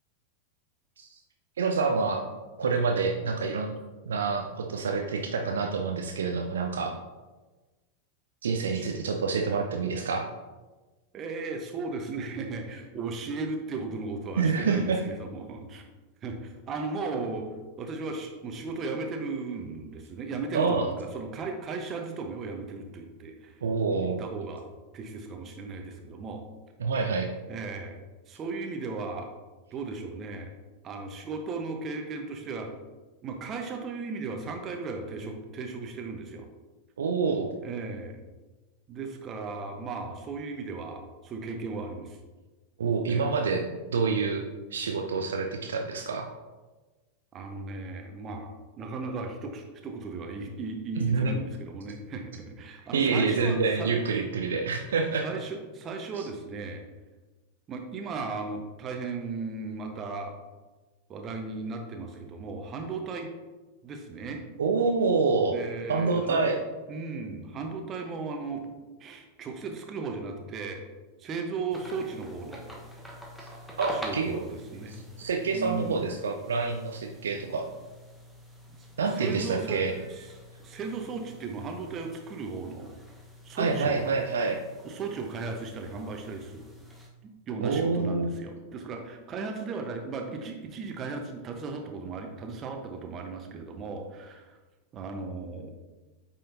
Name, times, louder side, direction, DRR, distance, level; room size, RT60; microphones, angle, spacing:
voice 1, 1.6-2.2 2.6-3.7 4.1-6.9 8.4-10.3 14.4-15.0 20.5-20.9 23.6-24.2 26.8-27.3 37.0-37.5 42.8-44.4 44.7-46.3 51.0-51.4 52.9-55.3 56.2-56.3 64.6-65.6 65.9-66.6 73.8-74.4 75.2-77.7 79.0-79.9 83.6-84.6 87.6-88.4, right 4 dB, 65° right, 3 dB, 0.5 m, -27 dB
voice 2, 11.1-15.8 16.2-17.5 17.8-23.6 24.0-24.6 24.9-26.4 27.5-28.0 28.3-29.3 29.7-30.5 30.8-32.7 33.2-36.5 37.6-38.2 38.9-42.2 43.1-43.3 47.3-53.9 55.2-56.8 57.7-60.4 61.1-63.3 63.8-64.4 65.5-66.5 66.9-68.6 69.0-70.8 71.2-72.7 73.9-75.0 75.5-76.1 78.8-79.8 80.1-80.3 80.6-82.9 83.4-84.0 84.8-86.6 87.2-94.6 94.9-95.7, right 4 dB, 30° right, 4 dB, 1.0 m, -36 dB
sound 1, 71.7-87.1, equal, ahead, 1.2 m, -46 dB
8.7 x 5.6 x 2.8 m, 1.2 s
figure-of-eight pair, 90°, 0 cm